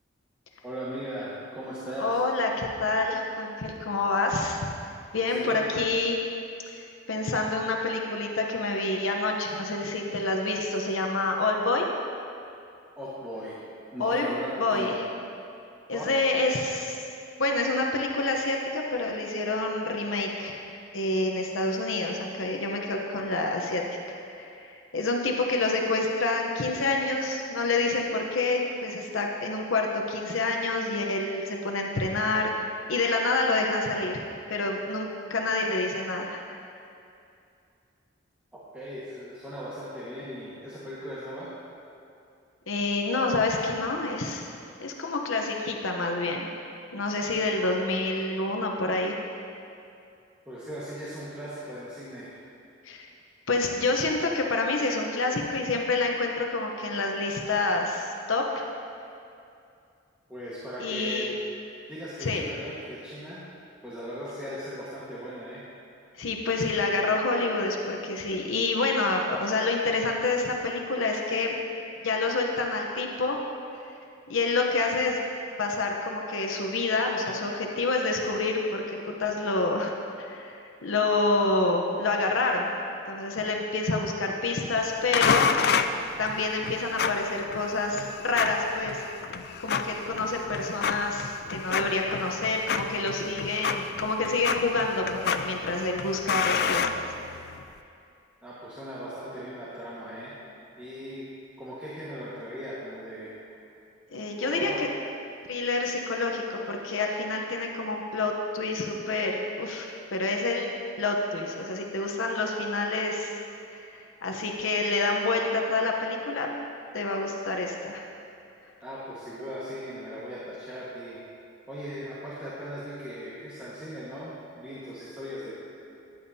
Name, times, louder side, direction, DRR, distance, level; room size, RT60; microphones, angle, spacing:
voice 1, 0.6-2.2 5.3-5.6 13.0-13.6 13.9-15.0 15.9-16.1 38.5-41.5 47.3-47.7 50.5-52.4 60.3-61.3 61.9-63.4 63.8-65.6 98.4-100.3 100.8-101.3 101.6-103.3 104.4-104.8 117.5-117.6 118.8-121.2 121.7-125.5, equal, 10° right, -11 dB, 1.4 m, -38 dB
voice 2, 2.0-4.7 5.1-6.2 7.1-11.9 14.0-14.3 14.6-15.0 15.9-17.0 17.4-20.6 20.9-24.7 24.9-34.2 34.5-36.4 42.7-44.5 44.8-46.5 46.9-49.2 52.8-53.1 53.5-58.7 60.8-61.3 62.2-62.4 66.1-71.6 72.0-73.4 74.3-75.2 75.6-80.6 80.8-82.7 83.1-85.5 86.2-89.2 89.6-97.1 104.1-104.9 105.5-110.7 111.0-113.3 113.7-116.5 116.9-118.1, left 3 dB, 85° left, 1 dB, 0.9 m, -28 dB
sound 1, 85.1-97.6, left 6 dB, 55° left, 0.4 m, -30 dB
14.0 x 10.5 x 2.8 m, 2.5 s
head